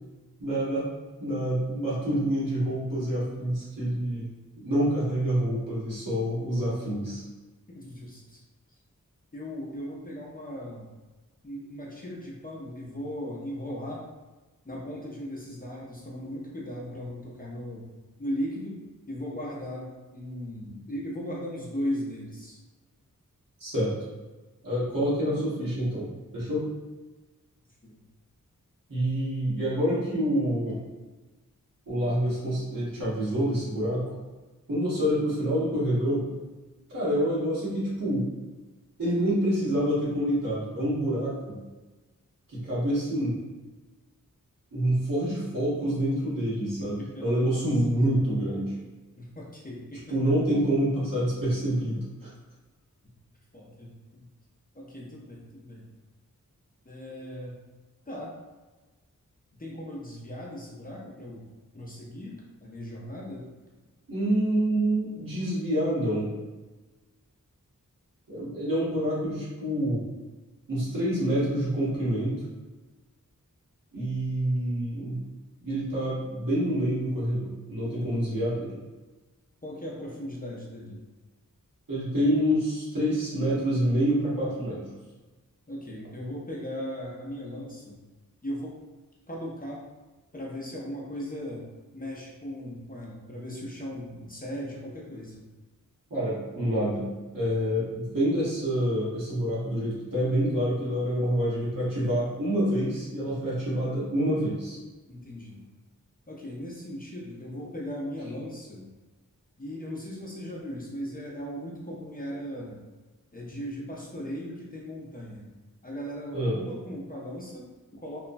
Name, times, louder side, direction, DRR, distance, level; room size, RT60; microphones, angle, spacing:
voice 1, 0.4-0.8 1.2-4.3 4.6-7.2 23.6-23.9 24.6-26.7 28.9-30.8 31.9-34.1 34.7-36.2 36.9-38.3 39.0-41.6 42.5-43.3 44.7-48.8 50.1-52.3 64.1-66.3 68.3-70.0 70.7-72.4 73.9-75.2 75.6-78.8 81.9-84.8 96.1-97.0 97.3-104.8 116.3-116.5, equal, 75° right, -8 dB, 1.3 m, -27 dB
voice 2, 7.7-8.4 9.3-10.9 11.4-14.1 14.6-17.9 18.2-22.6 27.8-27.9 46.8-47.7 49.2-50.2 53.5-54.2 54.7-55.9 56.9-57.6 58.1-58.4 59.5-63.5 79.6-81.0 85.7-88.0 88.4-88.8 89.3-89.8 90.3-91.6 91.9-95.4 105.1-105.6 106.3-108.9 109.6-112.8 113.3-115.5 115.8-118.2, equal, 25° left, -4 dB, 0.5 m, -38 dB
3.0 x 2.1 x 2.5 m, 1.2 s
wide cardioid pair, 60°, 33 cm